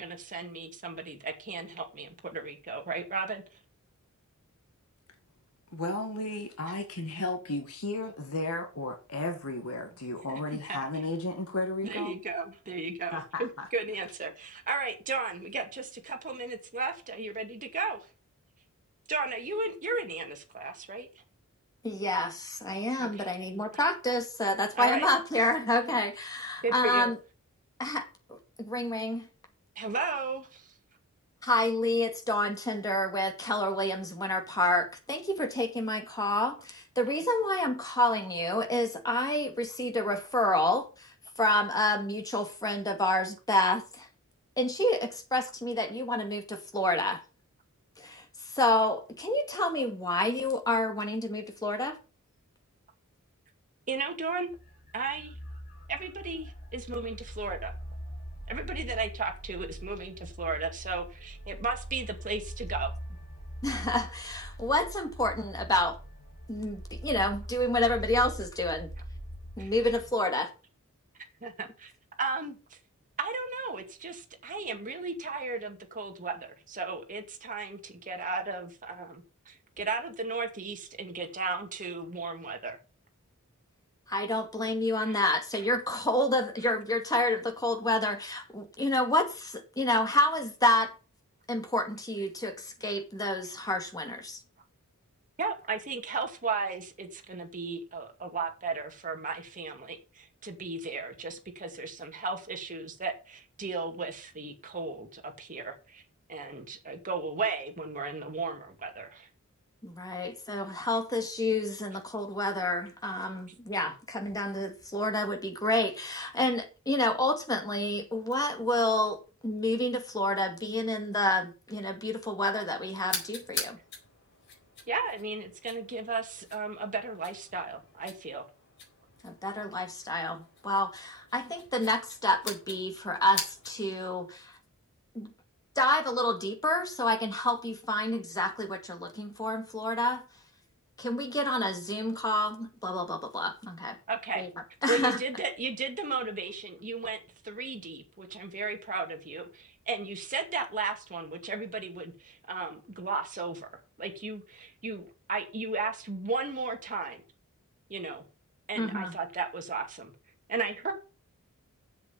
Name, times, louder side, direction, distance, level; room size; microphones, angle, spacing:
voice 1, 0.0-3.4 10.3-10.4 10.7-10.8 11.8-18.0 19.1-21.1 23.0-23.3 24.7-25.1 26.6-27.1 29.8-30.7 53.9-54.5 54.9-55.4 55.9-57.7 58.5-62.9 69.6-69.7 71.4-71.9 72.2-72.6 73.2-82.8 85.1-85.2 95.4-106.0 106.3-109.3 124.9-128.4 144.1-144.4 144.9-147.2 147.4-153.7 154.0-157.2 157.9-158.2 158.7-160.1 160.5-160.9, right 4 dB, 35° right, 2.3 m, -35 dB
voice 2, 5.7-12.1 13.1-13.7, left 2 dB, 75° left, 2.0 m, -34 dB
voice 3, 21.8-27.2 27.8-29.3 31.4-44.1 44.6-47.2 48.0-52.0 63.6-66.0 66.5-68.9 69.6-70.5 84.1-90.9 91.5-94.4 109.8-123.8 129.2-134.5 135.1-135.3 135.8-140.2 141.0-144.0 144.4-144.5 144.8-145.2 158.8-159.1, left 1 dB, 15° left, 2.2 m, -29 dB
sound 1, 54.5-70.1, equal, 35° left, 5.1 m, -42 dB
sound 2, 123.0-133.9, left 5 dB, 55° left, 4.6 m, -42 dB
7.7 x 7.7 x 7.3 m
head